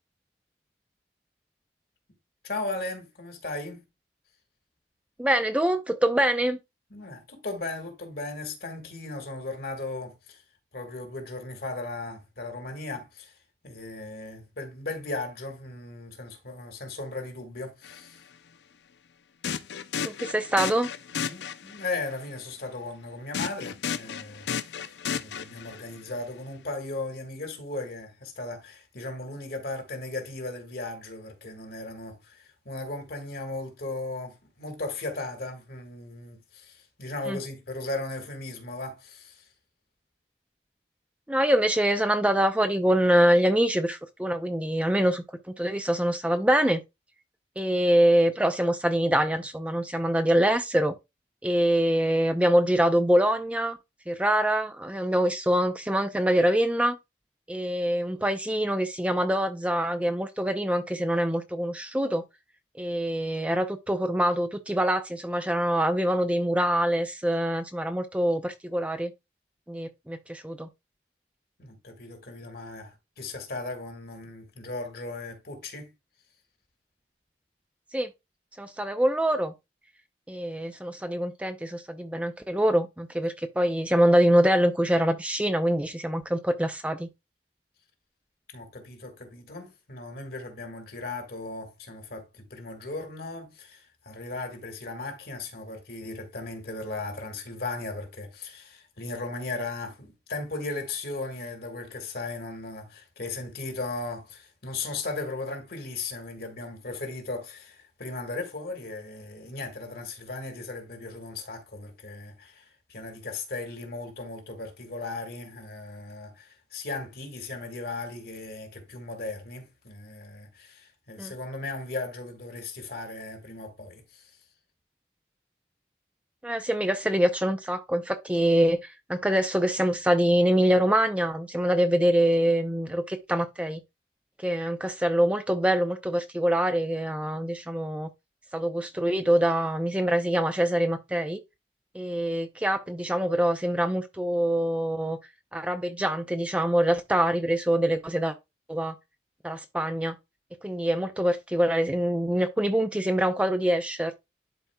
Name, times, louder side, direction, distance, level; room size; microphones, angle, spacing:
voice 1, 2.4-3.8 6.9-10.4 10.7-13.3 13.6-18.2 21.1-39.4 71.6-75.9 88.5-124.3, left 2 dB, 60° left, 1.6 m, -37 dB
voice 2, 5.2-6.6 20.0-20.9 37.3-37.4 41.3-45.2 45.6-46.8 47.6-50.9 51.4-53.8 54.1-57.0 57.5-62.2 62.8-69.1 69.7-70.7 77.9-78.1 78.6-79.5 80.3-87.1 121.2-121.3 126.4-133.8 134.4-138.1 138.5-141.4 141.9-145.2 145.5-148.3 148.7-148.9 149.4-150.1 150.6-154.1, right 1 dB, 5° right, 0.5 m, -24 dB
sound 1, 17.8-18.0 19.4-21.9 23.3-26.0, left 7 dB, 75° left, 0.5 m, -33 dB
11.0 x 4.2 x 2.2 m
head